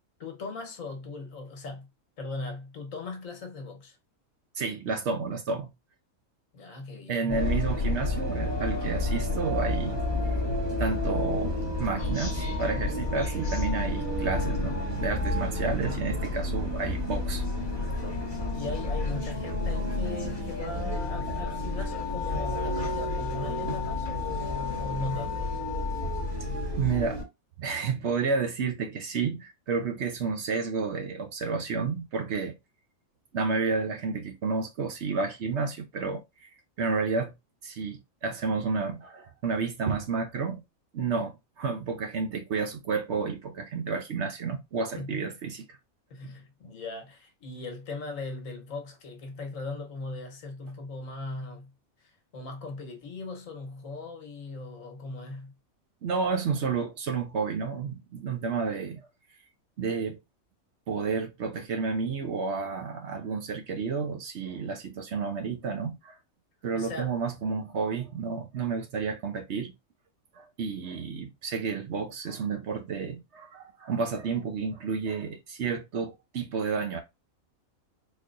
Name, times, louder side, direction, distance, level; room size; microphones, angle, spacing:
voice 1, 0.2-1.9 2.2-4.0 6.5-7.4 18.5-25.5 45.0-45.4 46.1-51.7 52.0-55.5 66.7-67.1, left 3 dB, 70° left, 1.4 m, -39 dB
voice 2, 4.5-5.7 7.1-10.0 10.8-17.4 26.8-27.2 27.6-32.6 33.3-36.5 36.8-37.3 37.6-40.6 40.9-45.6 56.0-59.0 59.8-60.2 60.9-66.2 66.6-69.7 70.3-77.0, right 5 dB, 60° right, 0.9 m, -31 dB
sound 1, 7.3-27.2, left 2 dB, 20° left, 1.3 m, -30 dB
4.2 x 3.1 x 2.5 m
omnidirectional pair, 1.5 m